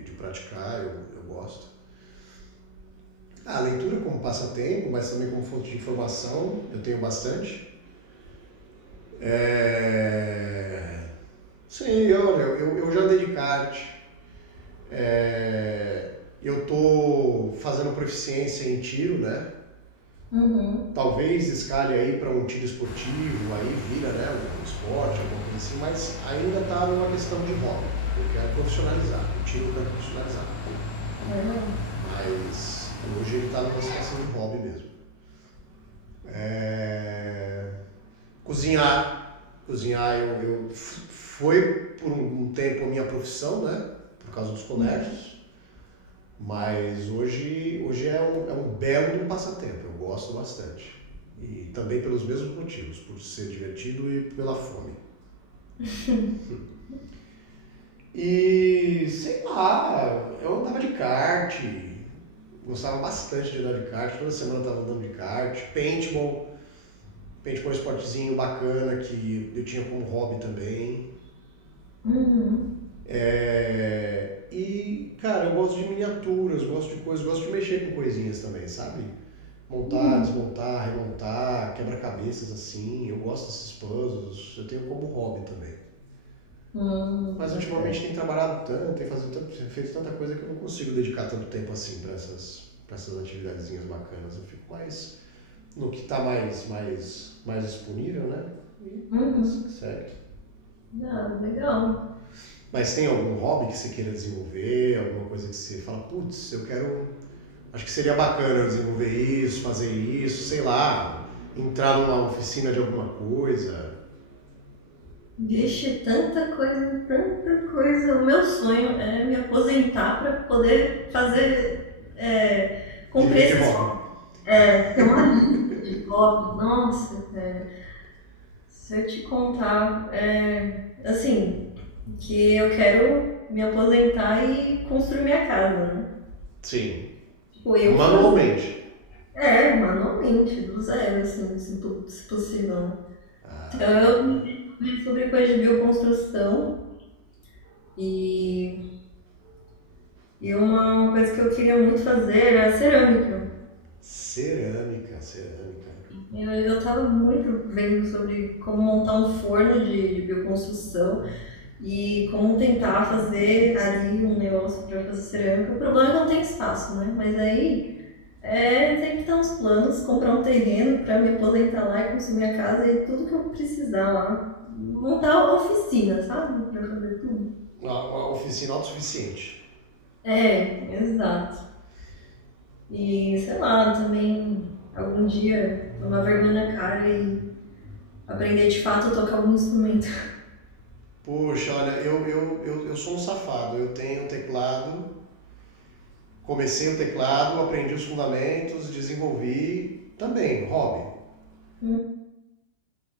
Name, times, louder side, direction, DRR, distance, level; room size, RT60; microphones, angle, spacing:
voice 1, 0.0-1.5 3.5-7.6 9.1-11.0 11.7-13.9 14.9-16.1 16.4-19.5 21.0-27.9 28.2-30.5 31.9-34.8 36.2-37.7 38.5-39.1 39.7-43.8 44.3-45.3 46.4-50.9 51.4-52.9 53.2-54.9 56.5-56.6 58.1-62.0 62.6-66.4 67.4-71.0 73.1-79.1 79.7-85.7 87.4-92.6 92.9-94.3 94.7-95.1 95.8-98.5 98.8-99.0 99.3-100.0 102.4-107.1 107.7-113.9 123.1-123.9 124.3-124.4 125.0-125.8 136.6-137.0 137.8-138.7 143.5-144.3 154.1-155.9 162.9-163.5 177.8-179.5 185.9-186.3 191.3-195.1 196.5-199.9 200.2-201.1, right 4 dB, 75° right, 0 dB, 1.3 m, -27 dB
voice 2, 20.3-20.8 31.3-31.7 44.8-45.1 55.8-56.4 72.0-72.7 79.9-80.3 86.7-87.9 99.1-99.6 100.9-102.0 115.4-121.8 122.2-122.8 123.1-123.9 124.4-125.5 125.8-128.0 128.9-131.6 132.2-133.2 133.5-136.0 137.6-138.4 139.3-142.9 143.7-146.7 148.0-148.8 150.4-153.5 156.1-161.5 161.8-167.8 168.4-174.4 174.7-177.4 180.2-181.4 182.9-184.6 184.9-187.4 188.3-190.3 201.8-202.0, left 1 dB, 50° left, -6 dB, 0.9 m, -22 dB
sound 1, 22.8-34.3, left 4 dB, 85° left, 1.3 m, -31 dB
3.0 x 2.7 x 3.1 m, 0.98 s
omnidirectional pair, 1.9 m